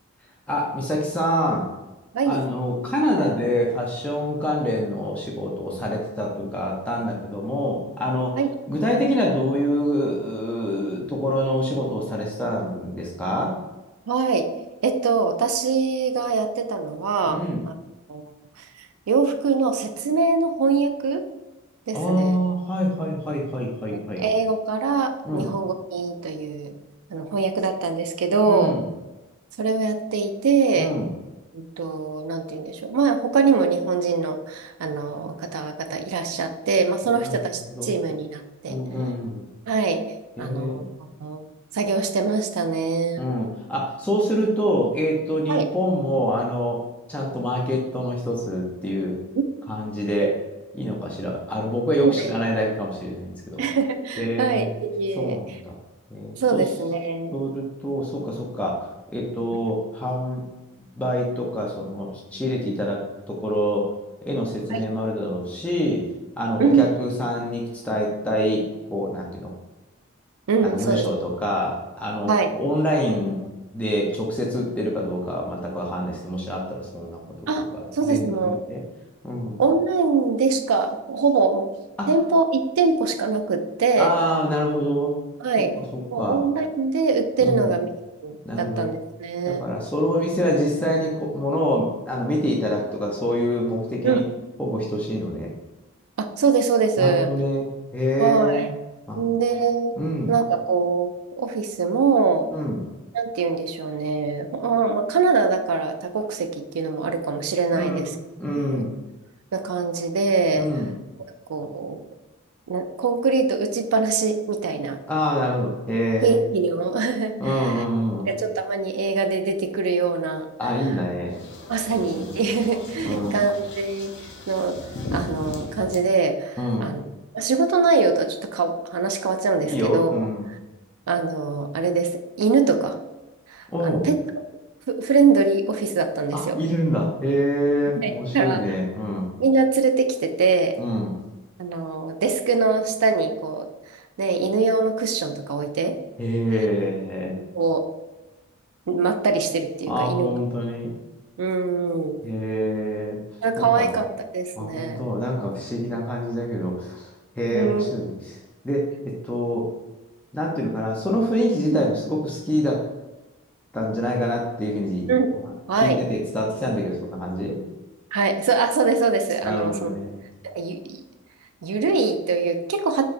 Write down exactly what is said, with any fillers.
あ、美咲さん、あはい。の、カナダでファッション関連のお仕事をされてたとかあったんだけども、あの、はい。具体的にはどういううーところのお仕事をされてたんですか？はい。えっと、私がやってたのは、あうん。の、洋服の説明の翻訳であすね。あ、はいはいはいはいはいはい。英語から日本うん。語にというあの翻訳だったんですけうど、ん。それをやっていて、うん。えっと、なんて言うんでしょう。まあ、他にも日本人の、あの方々いらっしゃって、まあ、そのなる人たちほど。チームになって、うんうん。はい、あの、ええ作業してましたね。うん。あ、そうすると、えっと、日はい。本も、あの、ちゃんとマーケットの一つっていう感じでいいのかしら。あの、僕はよく知らないだけかもしれないんですけど。はい。えー、いえそうなんだ。えーそうそうですね。すると、そうか、そうか。えっと、販売とか、その、仕入れていただくところへの説はい。明もあるだろうし、あの、おうん。客さんに伝えたい、こう、なんていうの、あのうん、そうです。文章とか、あの、はい。オンラインで直接売ってるかどうかは全くわかんないですけど、もしあったらそんなこととあ、か、そうです。全部もね。うん。うオンラインでしか、ほぼ、店あ、舗、いち店舗しかなくって、ああ、なるほど。そっか、はい。そっオンライか。ンで売ってるのがメイうん。ンだったんでなるほど。すね。だから、そのお店は実際にこものをあの見ていただくとか、そういう目的うん。にほぼ等しいのね。あ、そうです、そうでなるほどす。ね。へはえ。い。あ、で、うん。なんかこう、オフィスも、うん。なんて言うんでしょうね。まあ、カナダだから多国籍っていうのもあるかもしれないですうん。うけど、ん。な感じで、うん。なんかこう、なコンクリート打ちっぱなしみたいなああ、なるほど。へえ。雰囲気のうんうんうん。がちょっとたまに映画で出てくるような、あ、いいんだね。まさにっていう感うん。じの、あの、感じで、うん。あの、仕事内容とはちょっとか話変わっちゃうんですいいよ。うけど、ん。あの、あれです。犬とか、おあの、ペット、う。フ、フレンドリーオフィスだったんですあ、いよ。るんだ。へえ。面はいだから白いね。うん。みんな連れてきてうて、ん。あの、デスクの下にこう、ね、犬用のクッションとか置いて、へえ。こう、まったりしてるっていうか、あ、犬が。本当に。うん。へえ。あ、可愛かなんか、ったですあ、本当、ね。なんか不思議な感じだけど、へえ、面うん。白い。で、えっと、なんていうのかな、その雰囲気自体もすごく好きだったんじゃないかなっていうふうにうん。聞いててはい。伝わってきたんだけど、そんな感じ？はい。そう、あ、そうです、そうです。あの、なるほその、なんどね。かゆ、ゆるいという、結構は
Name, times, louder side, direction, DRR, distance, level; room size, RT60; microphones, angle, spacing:
voice 1, 0.5-1.6 2.3-8.3 8.7-13.5 17.2-17.6 21.9-24.2 25.2-25.5 28.5-28.8 30.8-31.1 37.2-37.3 37.7-37.9 38.7-39.4 40.4-41.0 43.2-46.8 47.1-49.2 49.7-50.3 50.7-53.6 54.2-54.7 55.2-55.7 56.1-56.6 57.3-58.8 59.1-60.4 61.0-63.0 63.3-63.9 64.3-66.0 66.4-68.6 68.9-69.5 70.6-72.3 72.6-73.4 73.7-77.2 77.7-78.8 79.2-79.6 82.0-82.1 84.0-85.1 85.6-85.7 85.9-86.4 87.4-87.7 88.4-88.9 89.5-94.2 94.6-95.5 97.0-98.7 99.1-99.3 100.0-100.3 102.5-102.8 107.7-108.1 108.4-108.9 110.6-110.9 115.1-116.4 117.4-118.3 120.6-121.4 121.9-122.4 123.0-123.4 126.6-126.9 129.6-130.5 133.7-134.1 136.3-139.3 140.8-141.2 146.2-147.4 149.9-150.9 152.2-153.2 153.6-153.9 154.6-157.1 157.3-158.4 158.6-159.7 160.3-162.8 163.7-165.1 165.8-167.6 169.4-170.2, equal, 5° left, -3 dB, 0.6 m, -25 dB
voice 2, 14.1-14.5 14.8-17.7 18.1-18.2 19.1-21.2 21.9-22.4 23.9-26.7 27.1-28.7 29.6-30.9 31.5-38.8 39.7-40.1 40.4-41.4 41.7-43.2 45.5-45.7 50.2-50.3 52.0-52.3 53.6-55.4 56.4-57.3 64.7-64.9 66.6-66.8 70.5-71.0 72.3-72.5 77.5-78.6 79.6-81.7 82.1-84.2 85.4-85.8 86.1-87.9 88.2-89.6 94.0-94.3 96.2-97.3 98.2-98.7 99.2-100.0 100.3-102.5 103.1-108.1 108.7-108.8 109.5-110.7 111.5-112.0 112.7-115.0 116.2-117.8 118.3-120.5 121.7-124.1 124.5-124.8 125.1-127.0 127.3-130.3 131.1-132.1 132.4-133.0 133.5-134.2 134.9-136.6 138.0-138.6 139.4-140.8 141.6-143.7 144.2-146.0 147.5-147.9 148.9-150.3 151.4-152.2 153.4-154.1 154.3-155.0 157.5-157.9 161.7-161.8 165.1-165.4 165.7-166.0 168.1-169.9 170.4-171.0 171.6-173.1, right 4 dB, 90° right, 8 dB, 0.4 m, -23 dB
sound 1, 121.3-126.0, left 2 dB, 55° left, 0.5 m, -36 dB
4.4 x 3.1 x 2.5 m, 1.1 s
head